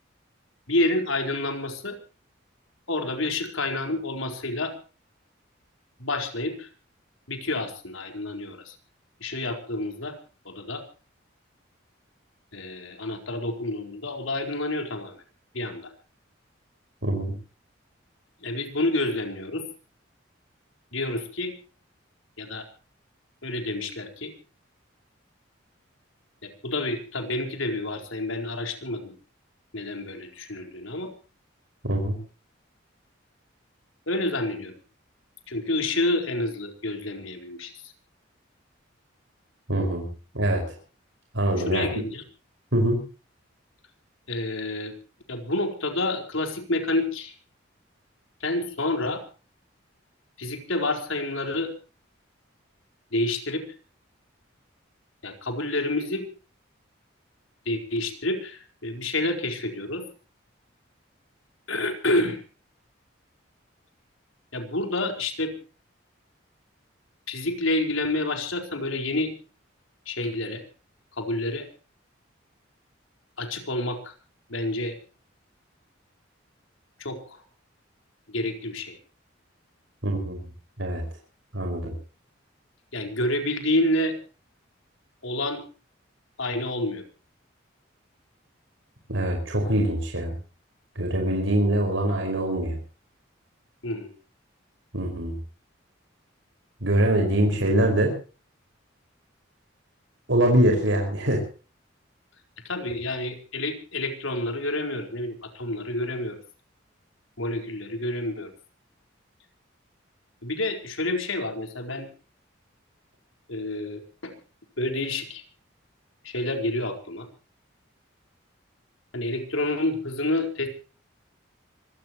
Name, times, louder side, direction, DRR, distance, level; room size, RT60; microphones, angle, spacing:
voice 1, 0.7-2.0 2.9-4.7 6.0-6.7 7.3-8.8 9.2-10.2 10.4-10.8 12.5-15.2 15.5-15.9 18.4-19.7 20.9-21.5 22.4-22.6 23.4-24.3 26.4-29.1 29.7-31.1 34.1-34.7 35.5-37.9 41.6-42.2 44.3-44.9 45.3-47.3 48.4-49.2 50.4-51.7 53.1-53.7 55.2-56.3 57.6-60.1 61.7-62.4 64.5-65.6 67.3-69.3 70.1-70.6 71.1-71.7 73.4-74.1 74.5-75.0 77.0-77.4 78.3-78.9 82.9-84.2 85.2-85.6 86.4-87.1 93.8-94.1 97.5-97.6 102.6-106.4 107.4-108.5 110.4-112.1 113.5-114.3 114.8-115.4 116.2-117.3 119.1-120.7, left 2 dB, 85° left, 5 dB, 4.6 m, -29 dB
voice 2, 31.8-32.2 39.7-40.1 40.3-40.8 41.3-41.9 42.7-43.0 80.0-80.4 80.8-81.0 81.5-81.9 89.1-90.3 91.0-92.8 94.9-95.4 96.8-98.1 100.3-101.4, right 1 dB, 70° right, 2 dB, 5.3 m, -23 dB
25.5 x 17.5 x 3.1 m, 0.36 s
head